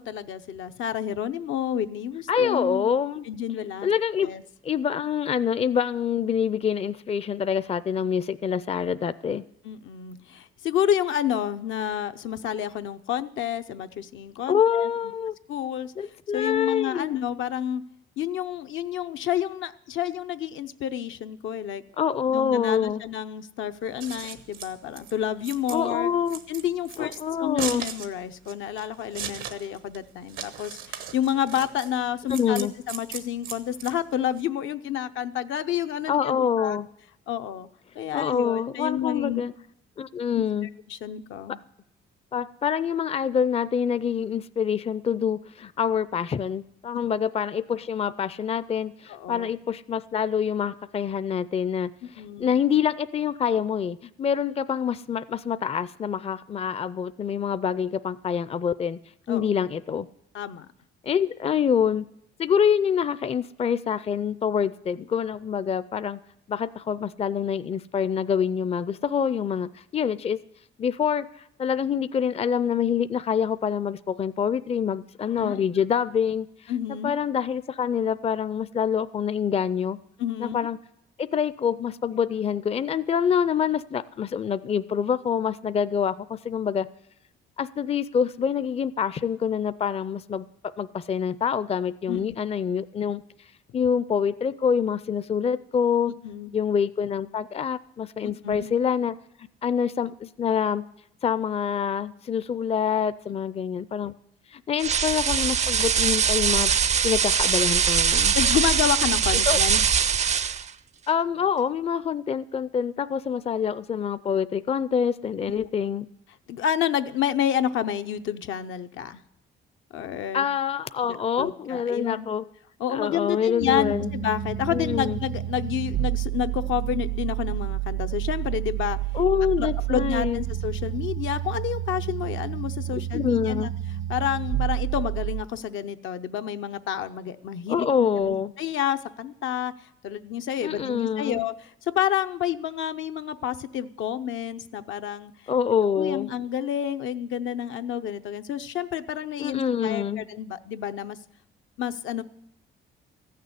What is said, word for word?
Talaga sila Sarah Geronimo, Whitney Ay Houston, oo. Eugene Talagang ib Velasquez. iba ang ano, iba ang binibigay na inspiration talaga sa'tin ng music nila Sarah dati. Mm. Siguro yung ano, na sumasali ako nung contest, amateur singing contest sa Oh, schools. that's So yung mga nice. ano, parang yun yung yun yung siya yung na siya yung naging inspiration ko, eh, like nung nanalo siya Oo. ng Star for a Night, 'di ba, parang To Love You More. Oo, Yun din yung first song na oo. memorize ko. Naalala ko elementary ako that time. Tapos yung mga bata na sumasali Mm. din sa amateur singing contest, lahat To Love You More yung kinakanta. Grabe yung ano niya, 'di ba? Oo. Oo, kaya ayun, Oo, siya yung naging kumbaga mm. inspiration ko. Pa pa parang yung mga idol natin yung nagiging inspiration to do our passion. Parang kumbaga parang i-push yung mga passion natin, parang Oo. i-push mas lalo yung mga kakayahan natin na na Mm. hindi lang ito yung kaya mo, eh, meron ka pang mas ma mas mataas na maka maaabot na may mga bagay ka pang kayang abutin, hindi Oo, lang ito. tama. And ayun, siguro yun yung nakaka-inspire sa'kin towards them kung ano kumbaga parang bakit ako mas lalong nai-inspire na gawin yung mga gusto ko, yung mga yun which is before talagang hindi ko rin alam na mahili na kaya ko palang mag-spoken poetry, mag-ano, Ah. radio dubbing, na Mhm. parang dahil sa kanila parang mas lalo akong naengganyo na Mhm. parang i-try ko, mas pagbutihan ko and until now naman mas na mas nag-improve ako, mas nagagawa ko kasi kumbaga as the days goes by nagiging passion ko na na parang mas magpa magpasaya ng tao gamit yung Hmm. ano, yung yung yung poetry ko, yung mga sinusulat ko, Mm. yung way ko ng pag-act, mas ma-inspire Mm. sila na ano sa na sa mga sinusulat, sa mga ganyan. Parang na-inspire ako na mas pagbutihin pa yung mga pinagkakaabalahan ko ngayon. Nag gumagawa ka ng Ikaw? content? Um, oo, may mga content-content ako, sumasali ako sa mga poetry contest and Hmm. anything. Ano nag may may ano ka, may YouTube channel ka? Or Ah, nag-upload oo, ka? meron Ayun. ako. Oo, Oo, maganda din meron 'yan naman. kasi bakit ako din nag Mm. nag nagyu nags nagko-cover na din ako ng mga kanta. So siyempre 'di ba, Oh, that's uplo-upload natin sa nice. social media, kung ano yung passion mo i-ano mo sa social media na Mm. parang parang ito magaling ako sa ganito, 'di ba may mga tao maga mahilig sila Oo. magpasaya sa kanta, tulad yung sa'yo, iba din yung sa'yo. Mm. So parang may mga may mga positive comments na parang, "Uy, ang Oo. ang galing, uy, ang ganda ng ano, ganito, ganyan." So siyempre parang nai-inspire ka Mm. rin ba 'di ba na mas mas ano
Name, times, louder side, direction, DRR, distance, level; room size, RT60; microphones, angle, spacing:
voice 1, 0.1-2.9 3.3-3.9 4.2-4.4 9.6-14.9 15.5-15.9 16.3-17.8 18.2-21.8 22.3-26.1 26.5-36.8 37.3-37.7 37.9-39.4 40.4-40.5 40.9-41.6 49.1-49.5 52.2-52.6 59.3-59.5 60.3-60.7 75.3-75.6 76.7-77.2 80.2-80.6 92.1-92.2 96.2-96.5 98.2-98.7 108.3-109.8 115.5-115.7 116.5-119.2 119.9-120.5 121.0-122.3 122.8-129.0 129.6-133.7 134.1-139.7 140.0-145.3 145.9-151.2 151.8-152.2, left 10 dB, 75° left, 8 dB, 0.7 m, -29 dB
voice 2, 2.3-3.2 3.8-4.3 4.6-9.4 14.5-15.4 16.0-17.2 22.0-23.0 25.7-26.4 27.0-27.9 32.3-32.7 36.1-36.9 38.1-39.5 40.0-40.7 42.3-51.9 52.4-59.0 59.3-60.1 61.0-62.1 62.4-66.2 66.5-70.4 70.8-71.3 71.6-76.5 76.9-80.0 80.4-80.8 81.2-86.9 87.6-90.5 90.8-93.2 93.7-96.1 96.5-99.2 99.6-100.8 101.2-104.1 104.5-106.7 107.0-108.4 109.5-109.6 111.1-116.1 120.3-122.4 122.9-124.1 124.7-125.2 129.1-130.4 133.1-133.7 137.7-138.5 140.6-141.5 145.5-146.3 149.4-150.2, left 7 dB, 30° left, 15 dB, 0.4 m, -26 dB
Scissors, 23.8-34.4, right 8 dB, 90° right, 1.2 m, -38 dB
sound 1, 104.8-110.7, right 7 dB, 35° right, 0.4 m, -22 dB
sound 2, 123.6-135.4, right 13 dB, 65° right, 0.8 m, -30 dB
14.5 x 6.7 x 9.4 m, 0.78 s
cardioid pair, 90°, 20 cm